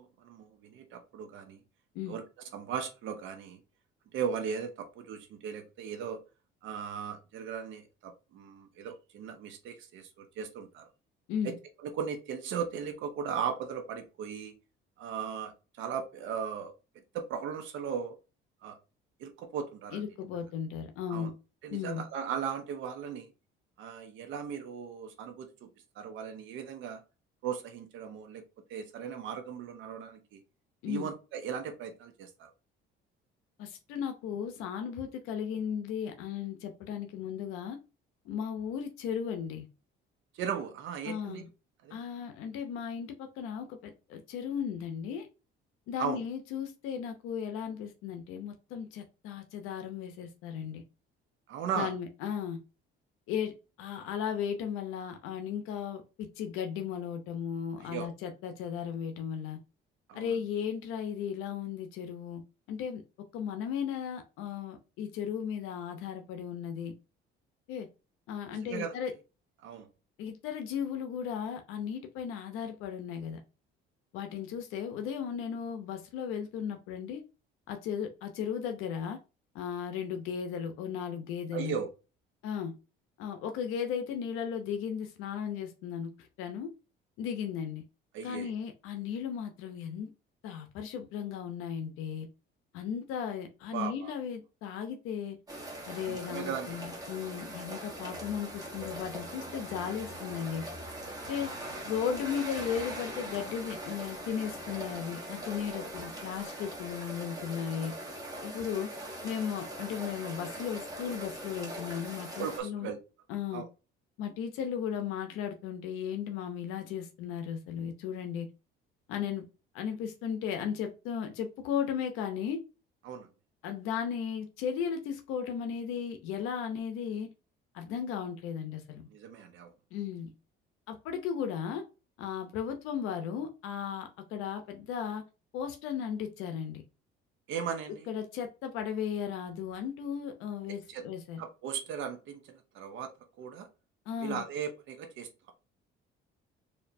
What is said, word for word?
మనము వినేటప్పుడు గానీ, హ్మ్. ఎవరికైనా సంభాషణలో కానీ, అంటే వాళ్ళు ఏదో తప్పు జూషుంటే లేకపోతే ఏదో ఆహ్, జరగడాన్ని తప్ హ్మ్. ఏదో చిన్న మిస్టేక్స్ చేస్తూ చేస్తుంటారు. హ్మ్. అయితే కొన్ని కొన్ని తెలిసో తెలియకో కూడా ఆపదలో పడిపోయి ఆహ్, చాలా పే ఆహ్, పెద్ద ప్రాబ్లమ్స్‌లో ఆహ్, ఇరుక్కుపోతుంటారండి నిజంగా. ఇరుక్కుపోతుంటారు. అవును. అవును. అంటే హ్మ్. నిజంగా అ అలాంటి వాళ్ళని ఆహ్, ఎలా మీరు సానుభూతి చూపిస్తారు? వాళ్ళని ఏ విధంగా ప్రోత్సహించడము, లేకపోతే సరైన మార్గంలో నడవడానికి మీ హ్మ్. వంతుగా ఎలాంటి ప్రయత్నాలు చేస్తారు? ఫస్ట్ నాకు సానుభూతి కలిగింది అని చెప్పడానికి ముందుగా, మా ఊరి చెరువండి. చెరువు. ఆ! ఆ! ఏంటండి అది? ఆహ్, అంటే మా ఇంటి పక్కన ఒక పెద్ద చెరువుందండి. అవును. దాన్ని చూస్తే నాకు ఎలా అనిపిస్తుందంటే, మొత్తం చెత్త, చెదారం వేసేస్తారండి. అవునా? దాని మీ ఆ! ఏ ఆహ్, అలా వేయటం వల్ల ఆహ్, ఇంకా పిచ్చి గడ్డి మొలవటము, అయ్యో! అలా చెత్త చెదారం వేయటం వల్ల, అరే! అవునండి. ఏంట్రా ఇది ఇలా ఉంది చెరువు. అంటే ఒక్క మనమేనా ఆహ్, ఈ చెరువు మీద ఆధారపడి ఉన్నది. ఏ ఆహ్, అంటే నిజమే ఇతర గదండీ! అవును. ఇతర జీవులు గూడా ఆ నీటి పైన ఆధారపడి ఉన్నాయి గదా! వాటిని చూస్తే ఉదయం నేను బస్సులో వెళ్తున్నప్పుడండి, ఆ చెరు ఆ చెరువు దగ్గర ఆహ్, రెండు గేదెలు, ఓ నాలుగు గేదెలు అయ్యో! ఆ! ఆ! ఒక గేదైతే నీళ్ళల్లో దిగింది స్నానం చేస్తుందనుకుంటాను. దిగిందండి. కానీ అయ్యయ్యో! ఆ నీళ్ళు మాత్రం ఎంత అపరిశుభ్రంగా ఉన్నాయంటే, అంత ఆ అబ్బబ్బా! నీళ్ళవి తాగితే అరే నిజమే రామ! కదండీ! హ్మ్. ఎంత పాపం అనిపిస్తుందో వాటిని చూస్తే జాలేస్తుందండి. అంటే రోడ్డు మీద ఏది పడితే గడ్డిని ఆహ్, తినేస్తున్నాయవి. ఆ తినేటప్పుడు ప్లాస్టిక్కులు వెళ్తున్నాయి. ఇప్పుడు మేము అంటే మేము బస్సులో స్కూల్ బస్సులో వెళ్తున్నాను. మా స్కూల్ టీచర్లు బస్‌లో వెళ్తున్నారు. ఆ! అవును. మా టీచర్లు గూడా మాట్లాడుతుంటే, "ఏంటి మామ్ ఇలా చేస్తున్నారసలు చూడండి" అనని అనిపిస్తుంటే అని చెప్తూ చెప్పుకోవటమే కానీ, అవునండి. ఆహ్, దాన్ని చర్యలు తీసుకోవటం అనేది ఎలా అనేది అర్థం కావట్లేదండసలు. నిజమే అండి. అవును. హ్మ్. అప్పటికి గూడా ఆహ్, ప్రభుత్వం వారు ఆహ్, అక్కడ పెద్ద పోస్టర్‌ని అంటించారండి. ఏమనండి? ఇక్కడ చెత్త పడవేయరాదు అంటూ ఆహ్, అంటే వేస్ చెత్త వేశారు. పోస్టర్ అంటించిన తర్వాత కూడా ఆ! వీళ్ళు అదే పనిగా చేస్తా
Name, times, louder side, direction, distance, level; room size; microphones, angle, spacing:
voice 1, 0.0-1.6 2.1-2.2 2.5-3.6 4.1-6.2 6.6-10.9 11.4-11.5 11.8-14.5 15.0-16.7 17.1-18.2 18.6-18.8 19.2-20.0 21.1-21.3 21.6-23.3 23.8-25.7 26.0-27.0 27.4-28.4 28.7-30.4 30.9-32.5 40.3-41.4 41.8-42.0 46.0-46.2 51.5-51.9 57.8-58.1 60.1-60.3 68.7-68.9 69.6-69.9 81.5-81.9 88.1-88.5 93.7-94.1 96.0-96.8 112.4-113.0 113.5-113.7 123.0-123.3 129.1-129.7 137.5-138.1 140.9-141.0 141.4-143.1 143.4-143.7 144.2-145.5, right 7 dB, 70° right, 0.7 m, -37 dB
voice 2, 19.9-21.3 21.7-22.0 30.8-31.1 33.6-37.8 38.3-39.7 41.0-41.5 41.9-45.3 45.9-50.8 51.7-52.6 53.3-53.5 53.8-59.6 60.1-62.4 62.7-63.0 63.3-66.9 67.7-67.9 68.3-69.1 70.2-73.4 74.1-77.2 77.7-79.2 79.5-81.8 82.4-82.7 83.2-86.1 86.4-86.7 87.2-87.8 88.2-90.1 90.4-92.3 92.7-95.4 95.9-100.7 101.3-101.5 101.9-108.0 108.4-108.9 109.2-112.9 113.3-113.6 114.2-118.5 119.1-119.5 119.7-122.6 123.6-127.3 127.7-129.1 129.9-130.3 130.9-131.8 132.2-135.2 135.5-136.8 138.1-141.4 144.1-144.4, left 8 dB, 90° left, 0.7 m, -36 dB
sound 1, 95.5-112.6, right 1 dB, 15° right, 1.2 m, -41 dB
4.3 x 2.7 x 2.6 m
cardioid pair, 115°, 21 cm